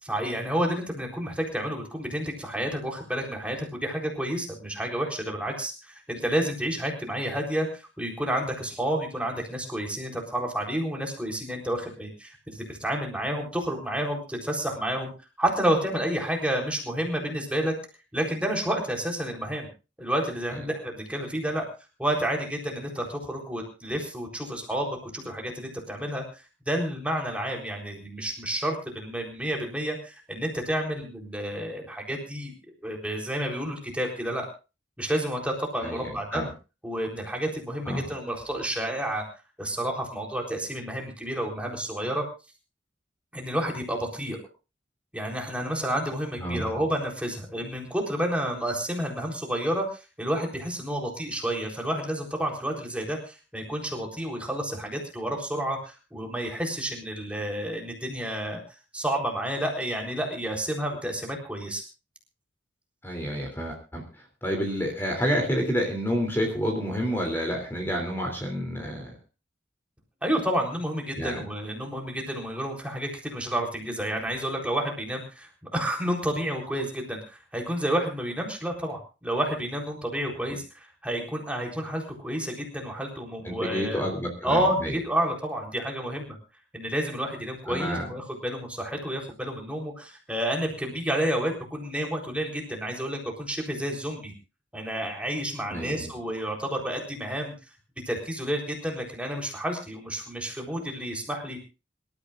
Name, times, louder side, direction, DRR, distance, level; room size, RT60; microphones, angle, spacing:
voice 1, 0.0-15.1 15.4-17.7 18.1-19.7 20.0-21.7 22.0-26.3 26.7-32.5 32.8-34.5 35.0-36.4 36.8-39.2 39.6-42.2 43.3-44.4 45.1-58.6 58.9-61.8 70.2-84.0 84.4-86.4 86.7-94.3 94.7-97.5 98.1-101.6, right 1 dB, 5° right, 1 dB, 4.0 m, -30 dB
voice 2, 35.8-36.5 37.9-38.1 46.4-46.7 63.0-64.0 64.4-69.1 71.2-71.4 83.4-84.9 87.7-88.1 95.7-96.1, equal, 15° left, 2 dB, 3.2 m, -29 dB
26.0 x 13.5 x 2.6 m, 0.32 s
head